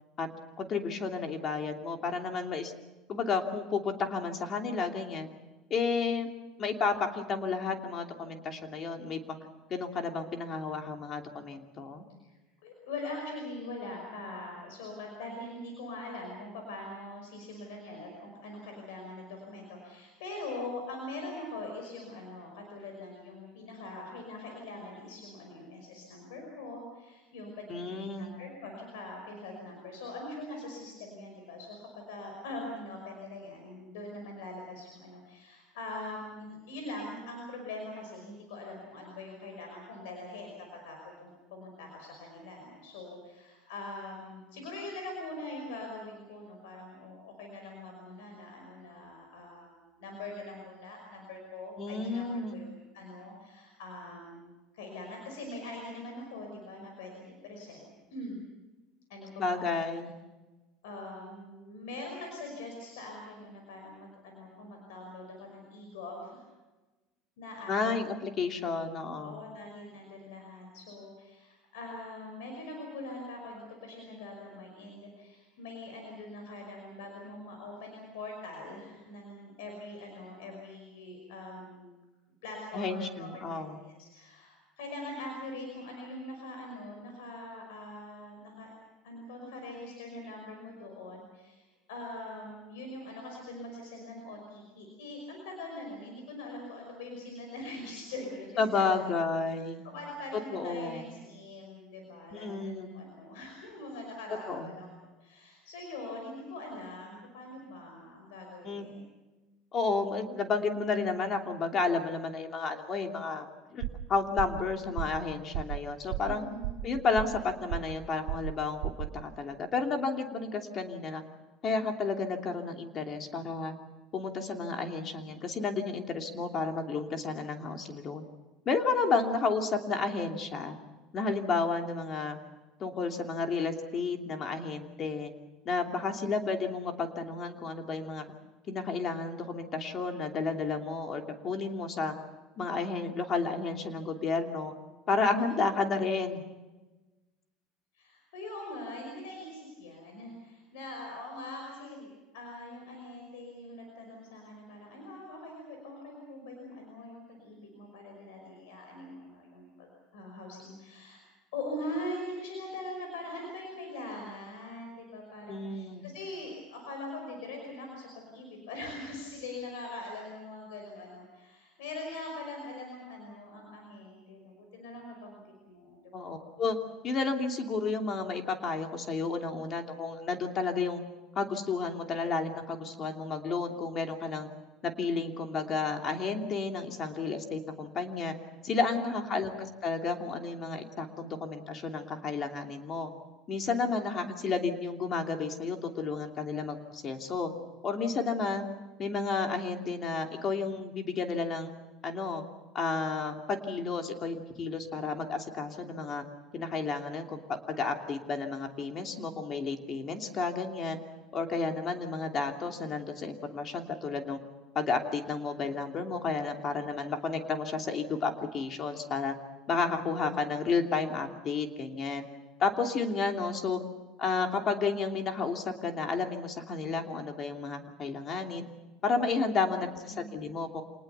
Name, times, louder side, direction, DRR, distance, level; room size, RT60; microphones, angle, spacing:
voice 1, 0.6-2.7 3.1-5.3 5.7-6.3 6.6-9.4 9.7-12.0 27.7-28.4 51.8-52.6 59.3-60.1 67.7-69.4 82.7-83.8 98.6-99.8 100.5-101.0 102.3-102.9 104.5-104.7 108.6-108.9 109.7-113.5 113.7-113.8 114.1-116.4 116.8-121.2 121.6-123.7 124.1-128.2 128.7-130.8 131.1-132.4 132.8-135.3 135.6-138.2 138.7-142.1 142.6-144.7 145.1-146.4 165.5-166.1 176.1-176.8 177.0-181.0 181.3-184.5 184.8-188.3 188.6-193.1 193.5-197.5 197.8-198.7 199.0-201.7 202.0-202.4 202.7-206.2 206.5-211.0 211.3-214.4 214.7-219.3 219.7-222.2 222.6-223.8 224.2-228.6 229.0-230.8, left 4 dB, 40° left, 4 dB, 2.9 m, -32 dB
voice 2, 12.2-52.2 52.5-52.7 52.9-54.5 54.7-58.4 59.1-59.7 60.8-66.4 67.4-67.8 69.2-81.9 82.4-88.7 89.0-99.1 99.8-104.9 105.2-108.9 116.2-116.7 129.0-129.4 145.4-145.5 145.7-145.8 147.9-161.2 161.5-176.5 189.5-189.7 230.1-230.4, left 2 dB, 90° left, 2 dB, 5.5 m, -43 dB
sound 1, 113.8-114.1 114.4-114.6 115.0-115.2 115.5-115.8 116.1-116.4 116.6-117.4 117.7-118.0 118.3-118.6 118.8-119.1, right 15 dB, 85° right, 2.3 m, -34 dB
27.0 x 19.5 x 6.9 m, 1.2 s
supercardioid pair, 110°, 0 cm